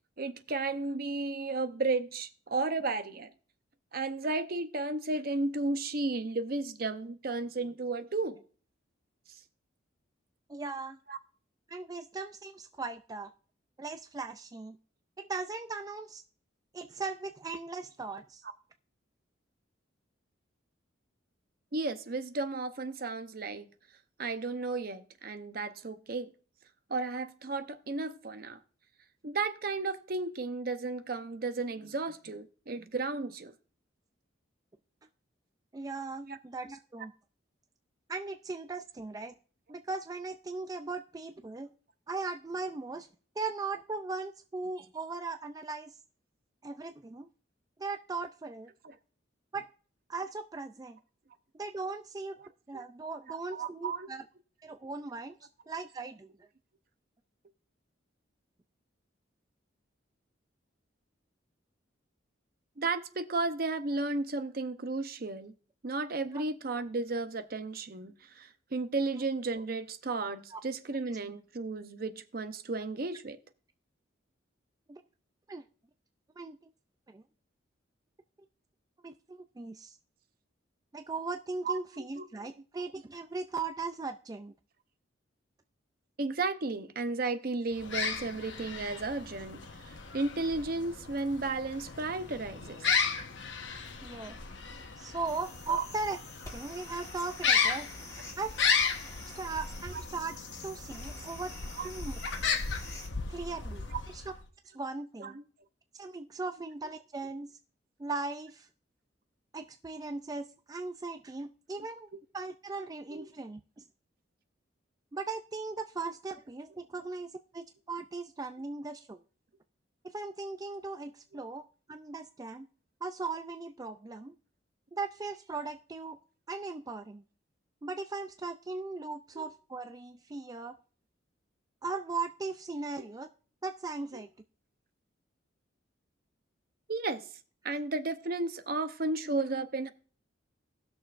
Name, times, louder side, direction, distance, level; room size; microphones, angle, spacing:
voice 1, 0.2-3.3 3.9-8.4 11.1-11.2 21.7-23.7 24.2-26.3 26.9-28.6 29.2-33.5 36.2-36.4 48.8-48.9 52.7-52.8 53.3-54.1 62.8-65.5 65.8-73.4 81.6-82.3 86.2-92.9 95.7-95.8 101.8-101.9 103.9-104.0 105.2-105.4 113.1-113.3 129.4-129.5 136.9-137.2 137.6-139.9, right 3 dB, 50° right, 0.7 m, -34 dB
voice 2, 10.5-11.0 11.7-13.3 13.8-14.8 15.2-16.2 16.7-18.4 35.7-37.1 38.1-39.3 39.7-41.7 42.1-43.1 43.4-46.0 46.6-47.3 47.8-48.7 49.5-49.7 50.1-51.0 51.5-52.4 52.7-54.2 54.6-55.4 55.7-56.3 66.3-66.4 70.5-70.6 74.9-75.0 75.5-75.6 76.4-76.6 77.1-77.2 79.0-80.0 80.9-84.5 94.0-94.4 95.0-96.2 96.5-97.9 98.4-98.6 99.4-100.4 100.6-101.5 101.8-102.1 103.3-104.2 104.7-105.4 105.9-107.5 108.0-108.7 109.5-112.1 112.3-113.8 115.1-119.2 120.0-122.7 123.0-124.3 124.9-126.2 126.5-127.2 127.8-130.7 131.8-133.3 133.6-134.3, right 3 dB, 20° right, 0.3 m, -38 dB
sound 1, 87.7-104.5, left 5 dB, 70° left, 1.1 m, -34 dB
sound 2, 95.3-103.1, left 2 dB, 15° left, 1.4 m, -48 dB
19.0 x 6.5 x 2.5 m
head